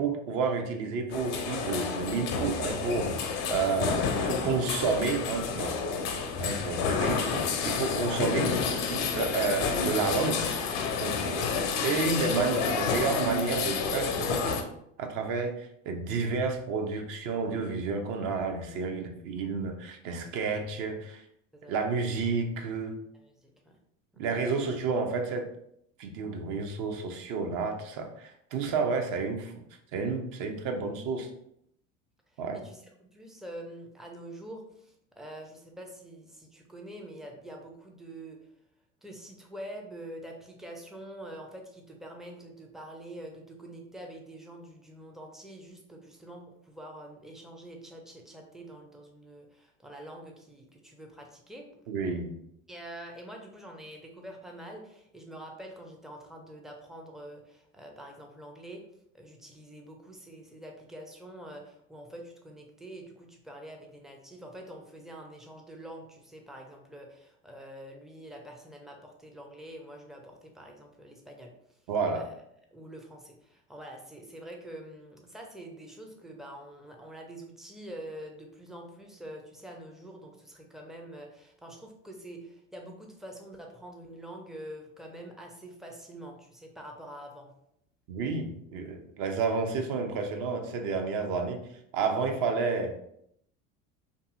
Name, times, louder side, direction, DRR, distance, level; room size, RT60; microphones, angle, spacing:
voice 1, 0.0-5.7 6.4-10.5 11.0-11.5 11.8-14.6 15.0-21.2 21.7-23.0 24.2-25.5 26.0-29.5 29.9-31.3 32.4-32.6 51.9-52.3 71.9-72.3 88.1-91.6 91.9-92.9, right 4 dB, 55° right, 4 dB, 0.6 m, -30 dB
sound 1, 1.1-14.6, left 5 dB, 65° left, 0.6 m, -30 dB
voice 2, 21.5-21.9 23.1-23.8 24.1-24.2 32.3-38.4 39.0-51.8 52.7-58.8 59.1-71.5 72.1-72.3 72.7-87.5, right 1 dB, ahead, 1 dB, 0.4 m, -46 dB
2.6 x 2.6 x 2.4 m, 0.73 s
hypercardioid pair, 75°, 39 cm